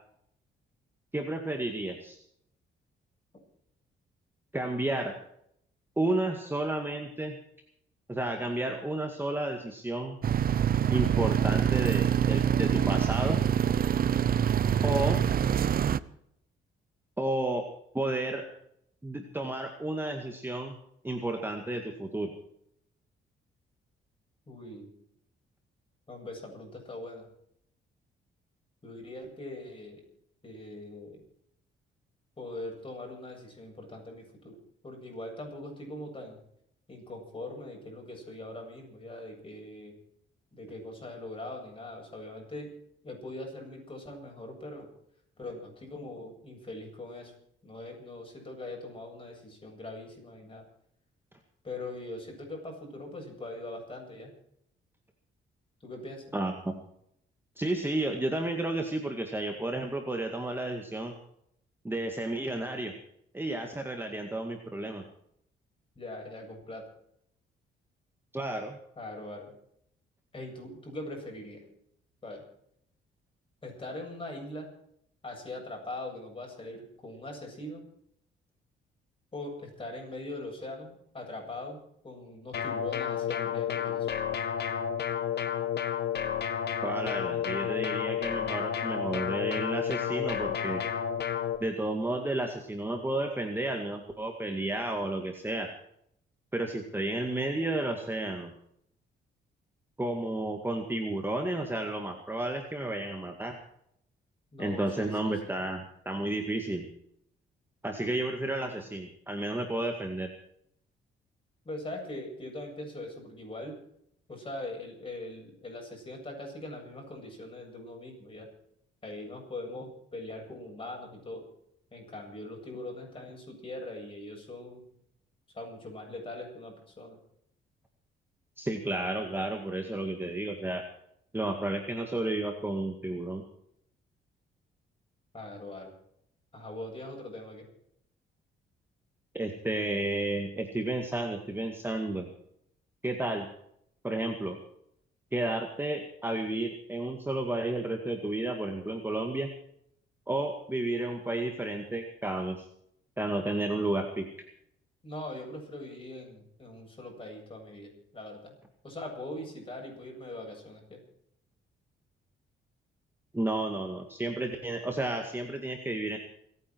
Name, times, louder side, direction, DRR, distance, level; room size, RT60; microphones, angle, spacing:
voice 1, 1.1-2.2 4.5-5.1 6.0-7.4 8.1-10.2 10.9-13.4 14.8-15.2 17.2-17.6 17.9-18.4 19.0-20.8 21.0-22.3 56.3-56.7 57.6-61.1 61.8-62.9 63.3-65.0 68.3-68.8 86.8-90.8 91.6-95.7 96.5-98.5 100.0-103.6 104.6-106.9 107.8-110.3 128.6-130.8 131.3-133.4 139.3-142.3 143.0-143.5 144.0-144.6 145.3-149.5 150.3-152.7 153.2-154.3 163.3-166.2, right 1 dB, 10° right, 3 dB, 2.0 m, -32 dB
Principe Pio pedestrians way, 10.2-16.0, right 9 dB, 50° right, 0.7 m, -25 dB
voice 2, 24.5-24.9 26.1-27.3 28.8-30.0 30.4-31.2 32.4-34.5 34.8-36.4 36.9-39.9 40.5-42.7 43.0-44.9 45.4-47.3 47.6-50.6 51.6-54.3 55.8-56.2 66.0-66.8 69.0-69.5 70.3-71.6 72.2-72.4 73.6-74.7 75.2-77.8 79.3-84.1 104.5-105.6 111.6-113.8 114.3-118.5 119.0-121.4 121.9-124.8 125.5-127.2 135.3-135.9 136.5-137.7 155.0-158.6 158.8-161.0, left 2 dB, 25° left, 0 dB, 7.8 m, -41 dB
sound 1, 82.5-91.6, left 9 dB, 55° left, 1.8 m, -31 dB
29.0 x 9.6 x 4.6 m, 0.72 s
cardioid pair, 90°, 20 cm